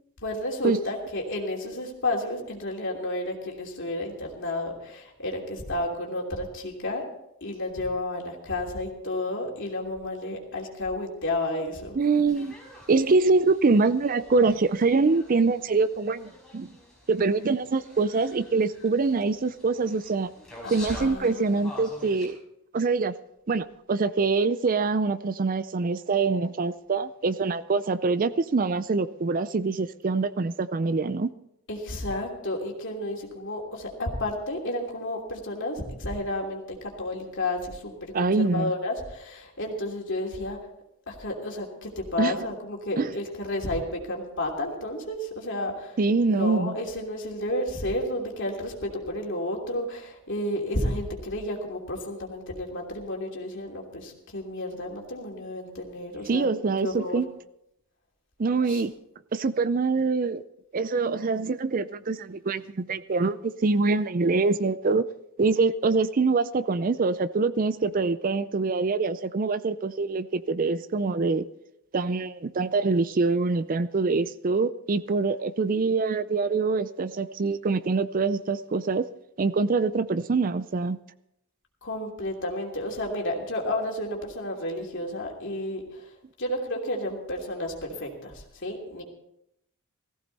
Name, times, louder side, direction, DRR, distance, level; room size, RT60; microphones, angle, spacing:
voice 1, 0.2-7.0 7.4-12.0 20.6-21.6 31.7-40.6 41.1-46.0 46.3-56.5 56.8-57.2 58.7-58.8 81.8-86.1 86.4-89.0, left 1 dB, 55° left, 0 dB, 3.0 m, -31 dB
voice 2, 12.0-12.5 12.9-16.7 17.1-20.3 20.7-22.4 22.7-23.1 23.5-31.3 38.1-38.7 42.2-42.4 43.0-43.1 46.0-46.8 56.3-57.3 58.4-58.9 59.3-60.4 60.7-65.0 65.4-71.4 71.9-79.0 79.4-81.0, right 4 dB, 40° right, 14 dB, 0.4 m, -24 dB
sound 1, 12.3-22.3, left 1 dB, 5° left, 5.3 m, -47 dB
17.5 x 15.0 x 4.1 m, 0.80 s
head